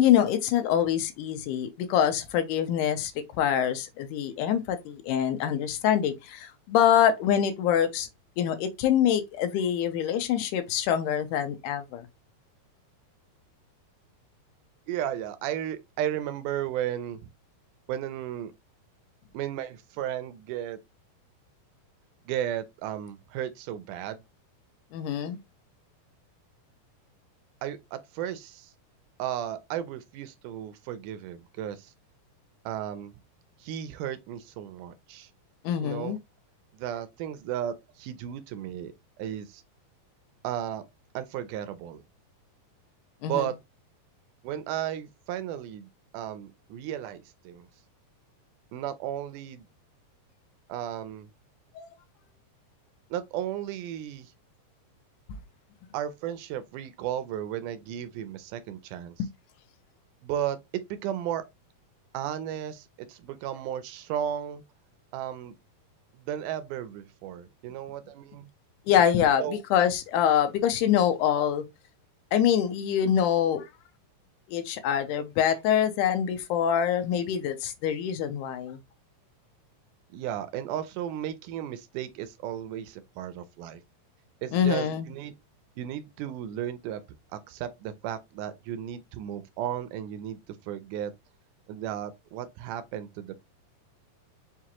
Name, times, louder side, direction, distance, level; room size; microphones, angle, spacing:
voice 1, 0.0-3.1 3.4-8.1 8.4-12.1 24.9-25.4 35.6-36.2 43.2-43.5 51.8-51.9 59.2-59.3 68.9-71.7 72.3-73.7 74.5-78.8 84.5-85.1, left 9 dB, 80° left, 2.0 m, -25 dB
voice 2, 14.9-17.2 17.9-18.5 19.3-20.8 22.3-24.2 27.6-28.7 29.2-31.9 32.7-33.1 33.6-35.3 35.8-36.2 36.7-38.9 39.2-39.6 40.4-40.8 41.1-42.0 43.2-43.6 44.4-45.9 46.1-47.7 48.7-49.7 50.7-51.3 53.1-54.3 55.9-59.2 60.2-61.4 62.1-64.6 65.1-65.6 66.1-68.5 69.4-69.6 80.1-83.8 84.4-85.3 85.8-87.0 87.3-91.1 91.7-93.4, right 10 dB, 80° right, 1.9 m, -34 dB
5.7 x 2.4 x 2.9 m
omnidirectional pair, 3.9 m